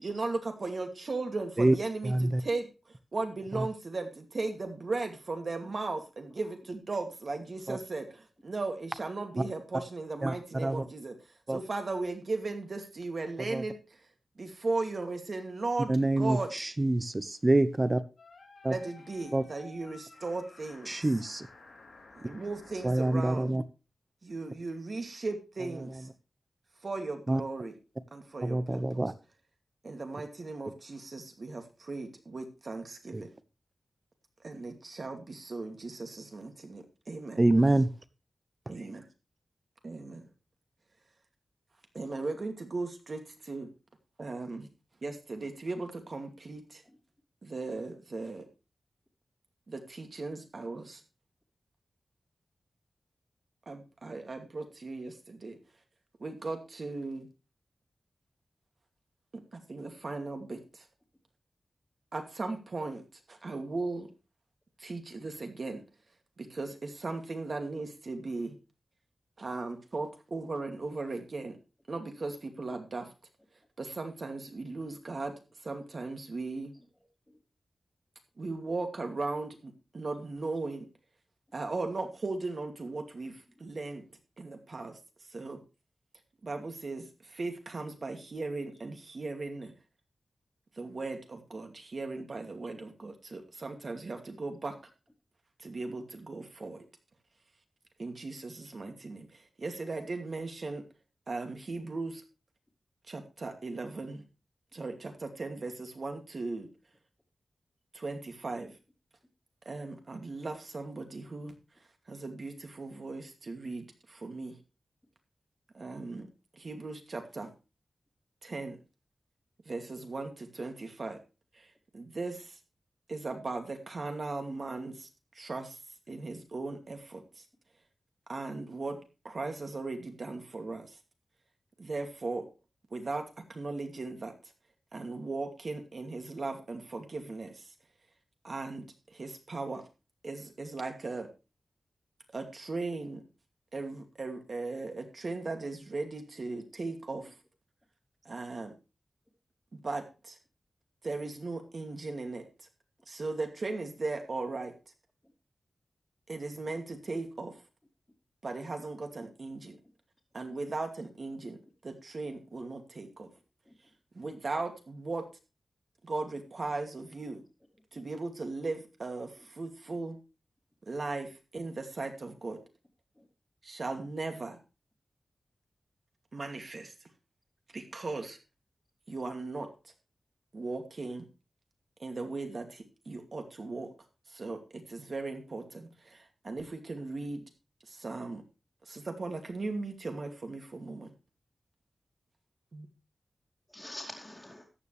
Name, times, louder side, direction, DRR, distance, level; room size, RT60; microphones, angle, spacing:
voice 1, 0.0-2.7 3.1-11.1 11.5-13.8 14.4-16.5 18.7-21.1 22.2-23.5 24.2-26.1 26.8-27.7 28.1-28.8 29.8-33.3 34.4-37.4 38.7-39.1 39.8-40.3 41.9-43.7 44.2-44.7 45.0-46.8 47.4-48.5 49.7-51.0 53.7-55.6 56.2-57.3 59.5-60.8 62.1-63.0 63.3-64.1 64.8-65.8 66.4-68.6 69.4-71.6 71.9-73.1 73.8-75.3 75.6-76.7 78.4-80.8 81.5-84.1 84.4-85.0 85.3-85.6 86.4-89.7 90.8-94.8 95.6-96.8 98.0-100.8 101.3-102.2 103.1-104.2 104.7-106.7 107.9-108.7 109.7-111.5 112.1-114.6 115.7-116.3 116.5-117.5 118.4-118.8 119.7-121.2 121.5-121.7 121.9-122.5 123.1-125.1 125.3-125.8 126.1-127.4 128.3-129.0 129.2-131.0 131.8-132.4 132.9-133.2 133.5-134.3 134.9-137.7 138.4-139.8 140.2-141.3 142.3-143.2 143.7-147.3 148.2-148.7 149.7-150.4 151.0-152.4 153.1-154.7 156.3-157.5 158.4-159.8 160.3-161.6 161.8-163.3 164.1-165.2 166.0-167.4 167.9-170.2 170.9-172.6 173.6-174.6 176.3-176.9 177.7-178.4 179.1-179.7 180.5-181.3 182.0-183.9 184.3-187.4 187.9-188.4 188.9-191.1 192.7-192.9, right 3 dB, 50° right, 5 dB, 2.5 m, -37 dB
voice 2, 2.0-2.4 3.5-3.7 7.7-7.8 10.2-10.8 11.5-11.6 13.5-13.6 15.9-18.0 18.6-18.8 19.3-19.4 20.9-21.5 22.8-23.6 25.8-26.0 27.3-27.4 28.4-29.1 33.1-33.2 37.4-37.9, right 2 dB, 25° right, 13 dB, 0.9 m, -26 dB
sound 1, 18.2-23.2, left 3 dB, 70° left, 4.0 m, -53 dB
voice 3, 76.7-77.4 88.7-88.8 147.3-147.4 163.6-163.7 167.9-168.0 169.4-169.5 169.9-170.0 173.1-173.3 193.7-194.6, left 1 dB, 15° left, -2 dB, 2.5 m, -48 dB
14.0 x 9.6 x 3.3 m, 0.30 s
wide cardioid pair, 115°, 0 cm